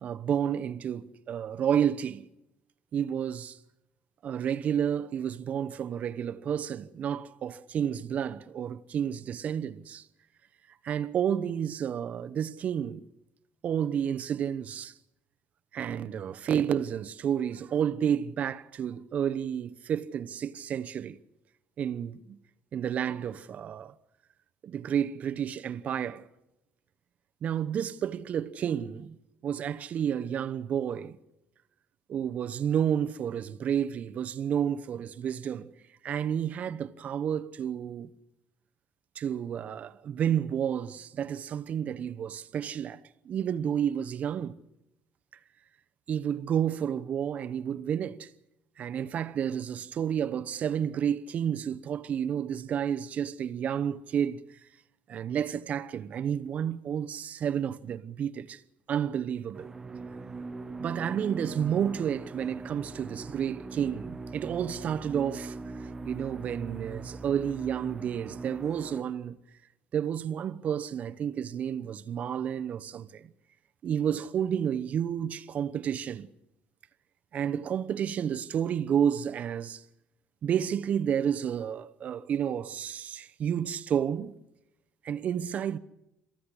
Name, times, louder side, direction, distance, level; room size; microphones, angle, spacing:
voice 1, 0.0-2.3 2.9-3.6 4.2-10.0 10.8-13.1 13.6-14.9 15.7-21.2 21.8-22.4 22.7-23.9 24.6-26.2 27.4-29.2 29.4-31.2 32.1-35.7 36.0-38.1 39.1-44.6 46.1-48.3 48.8-54.6 55.1-58.6 58.9-59.7 60.8-69.4 69.9-73.3 73.8-76.3 77.3-79.8 80.4-84.3 85.0-85.8, right 8 dB, 40° right, 1.0 m, -31 dB
sound 1, 59.5-69.0, right 3 dB, 15° right, 1.1 m, -41 dB
29.0 x 15.5 x 9.9 m
cardioid pair, 160°, 4 cm